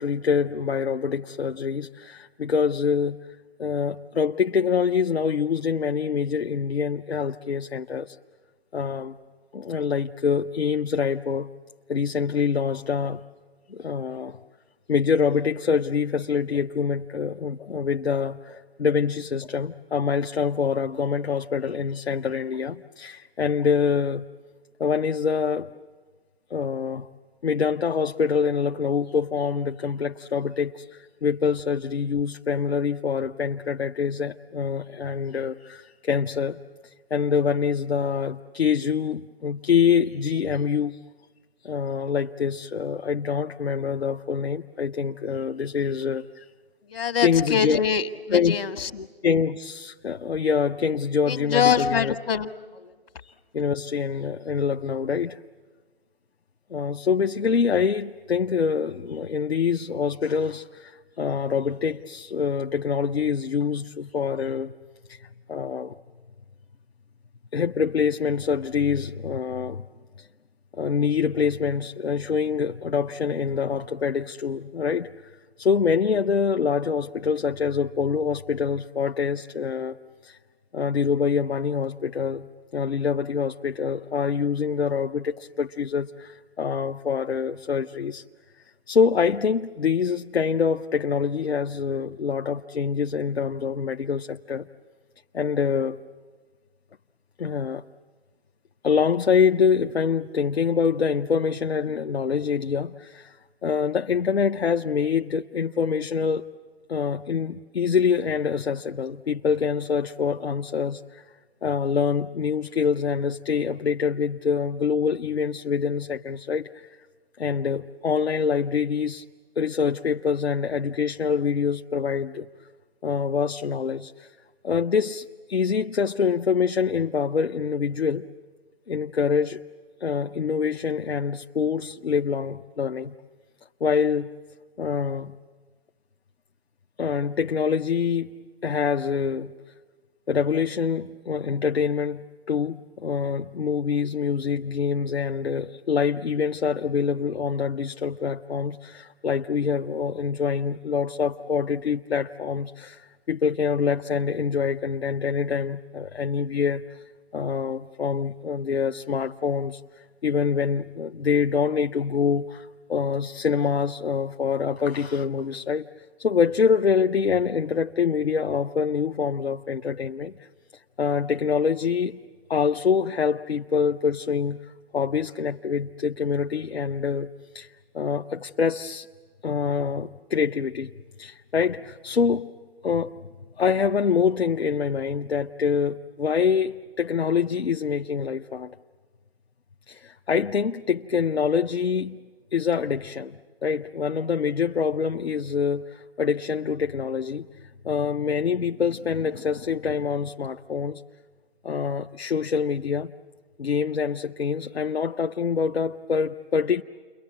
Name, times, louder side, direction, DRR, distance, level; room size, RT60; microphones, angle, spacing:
voice 1, 0.0-3.2 3.6-8.1 8.7-9.2 9.5-11.5 11.9-13.2 13.7-14.4 14.9-24.3 24.8-25.7 26.5-27.1 27.4-41.0 41.6-46.4 47.2-47.8 48.3-48.6 49.2-52.1 53.5-55.4 56.7-64.7 65.1-65.2 65.5-65.9 67.5-69.8 70.8-75.1 75.6-80.0 80.2-80.4 80.7-82.5 82.7-88.2 88.9-94.7 95.3-96.0 97.4-97.8 98.8-106.5 106.9-111.2 111.6-116.9 117.4-119.2 119.6-122.5 123.0-124.3 124.6-128.3 128.9-129.6 130.0-133.1 133.8-134.3 134.8-135.3 137.0-139.5 140.3-156.8 157.3-159.8 160.2-165.9 166.2-170.5 171.0-172.2 172.5-174.6 174.9-177.7 177.9-179.1 179.4-180.9 181.2-182.5 182.8-183.2 183.6-188.8 189.9-192.2 192.5-201.0 201.6-203.1 203.6-206.8, left 6 dB, 85° left, 5 dB, 0.7 m, -25 dB
voice 2, 46.9-49.1 51.2-52.9, left 7 dB, 65° left, 9 dB, 1.6 m, -25 dB
29.5 x 23.0 x 8.5 m, 1.5 s
figure-of-eight pair, 135°, 31 cm